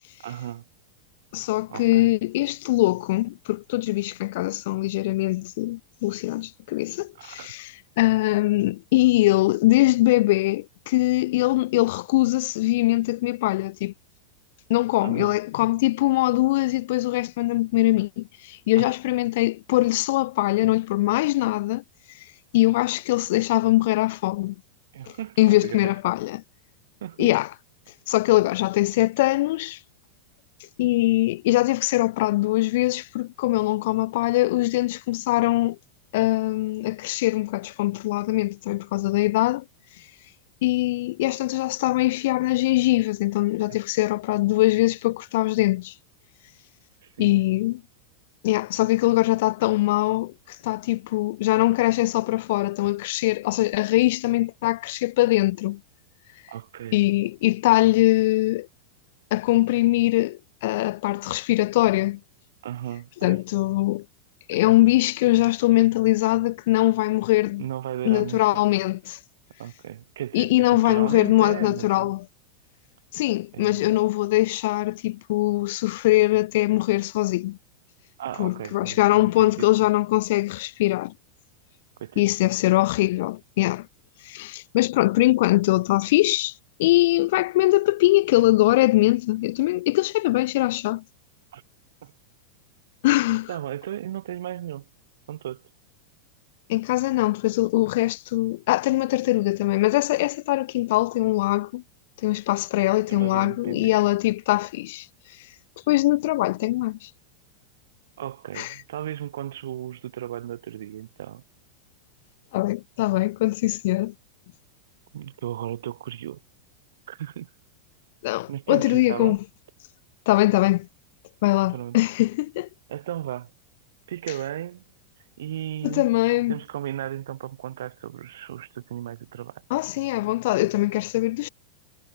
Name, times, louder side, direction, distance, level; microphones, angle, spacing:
voice 1, 0.2-0.6 1.7-2.1 7.2-7.5 15.0-15.4 18.7-18.9 24.9-25.9 27.0-27.3 43.7-43.8 47.0-47.5 56.5-57.0 62.6-63.4 67.6-68.6 69.6-72.1 73.5-74.1 78.2-79.7 82.0-82.2 91.5-91.6 92.0-92.1 93.5-94.8 95.3-95.6 103.1-103.9 108.2-111.4 115.1-116.4 117.1-117.5 118.5-119.4 121.7-122.0 122.9-123.5 124.1-124.8 125.4-126.1 126.5-129.6, right 11 dB, 60° right, 2.2 m, -35 dB
voice 2, 1.3-13.9 14.7-21.8 22.5-24.6 25.4-26.4 27.2-27.5 28.1-29.8 30.8-35.8 36.1-39.6 40.6-45.9 47.2-47.8 48.4-55.8 56.9-58.7 59.3-62.2 63.2-64.0 64.5-67.6 68.0-69.2 70.3-72.3 73.1-77.6 78.4-81.1 82.2-83.9 84.2-86.5 86.8-91.0 93.0-93.5 96.7-101.8 102.2-105.1 105.9-107.1 108.6-108.7 112.5-114.1 118.2-119.4 120.3-120.9 121.4-122.7 125.8-126.6 129.7-131.5, left 18 dB, 50° left, 0.3 m, -22 dB
figure-of-eight pair, 90°, 0 cm